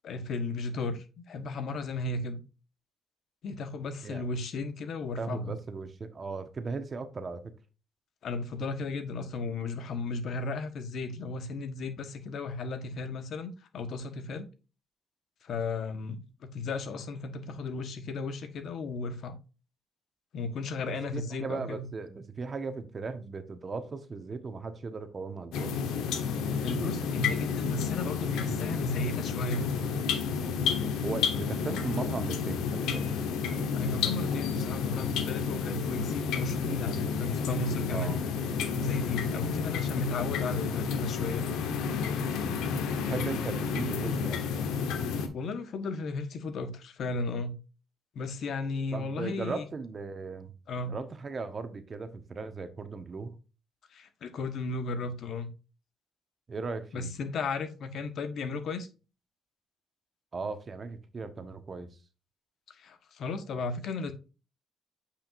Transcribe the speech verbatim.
في الفيجيتار بحب احمرها زي ما هي كده، هي تاخد بس يعني الوشين كده تاخد وارفعهم. بس الوش، اه كده هيلسي اكتر على فكرة. انا بفضلها كده جدا اصلا، ومش بحم... مش بغرقها في الزيت، اللي هو سنه زيت بس كده وحله تيفال مثلا او طاسه تيفال، فما بتلزقش اصلا، فانت بتاخد الوش كده وش كده وارفعه، وما يكونش بس غرقانه في في الزيت حاجة بقى بقى، وكده. بس بس في حاجة في الفراخ بتتغطس في الزيت ومحدش يقدر يقاومها، البروست. البروست جميله جدا، بس انا برضو بحسها مسيته شويه. هو بتختلف من مطعم للتاني، خلي بالك. انا جربت مرتين بصراحه، مطاعم مختلفه وكانوا كويسين ومشهورين على فكره في مطاعم مصر كمان، اه. زي دي او كده، انا عشان متعود على الحاجات المشويه. تحب انت الهيلثي فود اكتر؟ والله انا بفضل في الهيلثي فود اكتر فعلا، اه. بس يعني طب والله. جربت ال اه. جربت حاجة غربي كده في الفراخ زي كوردون بلو؟ الكوردون بلو جربته، اه. ايه رأيك فيه؟ بس انت عارف مكان طيب بيعملوه كويس؟ اه، في اماكن كتيرة بتعمله كويس. خلاص، طب على فكره انا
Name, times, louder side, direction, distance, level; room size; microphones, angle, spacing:
voice 1, 0.0-2.4 3.4-5.5 8.2-14.5 15.4-19.3 20.3-21.9 26.6-29.7 33.7-38.2 38.7-41.5 45.3-47.6 48.1-49.7 50.7-50.9 53.9-55.5 56.9-58.9 62.7-64.1, left 3 dB, 65° left, 1.3 m, -35 dB
voice 2, 5.2-7.5 21.1-25.7 31.0-33.2 37.9-38.3 42.4-42.8 43.0-44.7 48.9-50.5 50.9-53.4 56.5-57.1 60.3-61.9, right 4 dB, 35° right, 1.3 m, -37 dB
sound 1, 25.5-45.3, left 6 dB, 90° left, 1.1 m, -31 dB
8.8 x 5.1 x 2.6 m
cardioid pair, 90°, 0 cm